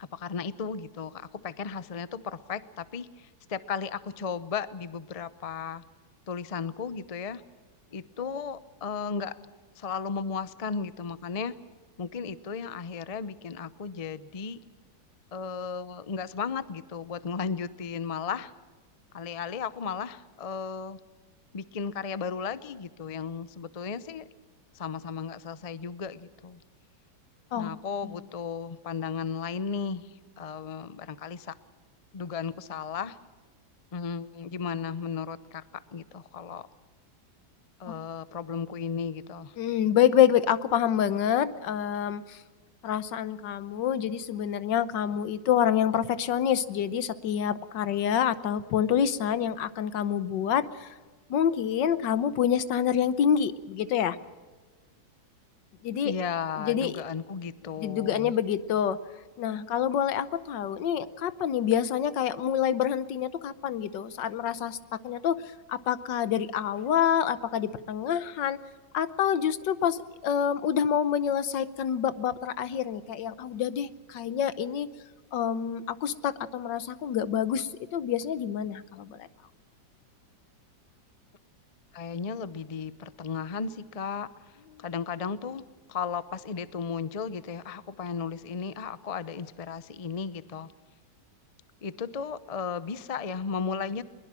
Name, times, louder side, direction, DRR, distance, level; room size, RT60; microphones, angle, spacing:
voice 1, 0.0-5.8 6.3-7.4 7.9-9.4 9.7-11.6 12.0-14.6 15.3-18.5 19.1-21.0 21.5-24.3 24.7-26.6 27.5-31.6 32.1-33.2 33.9-36.7 37.8-39.6 56.0-58.3 81.9-84.3 84.8-85.6 85.9-90.7 91.8-94.0, left 6 dB, 60° left, 16 dB, 0.3 m, -35 dB
voice 2, 27.5-28.1 39.6-42.4 42.8-50.9 51.3-54.2 55.8-56.1 56.6-57.0 57.8-59.0 59.4-64.8 65.0-65.4 65.7-68.6 68.9-74.9 75.3-79.2, left 9 dB, 80° left, 15 dB, 1.6 m, -27 dB
22.0 x 21.0 x 7.5 m, 1.4 s
omnidirectional pair, 1.9 m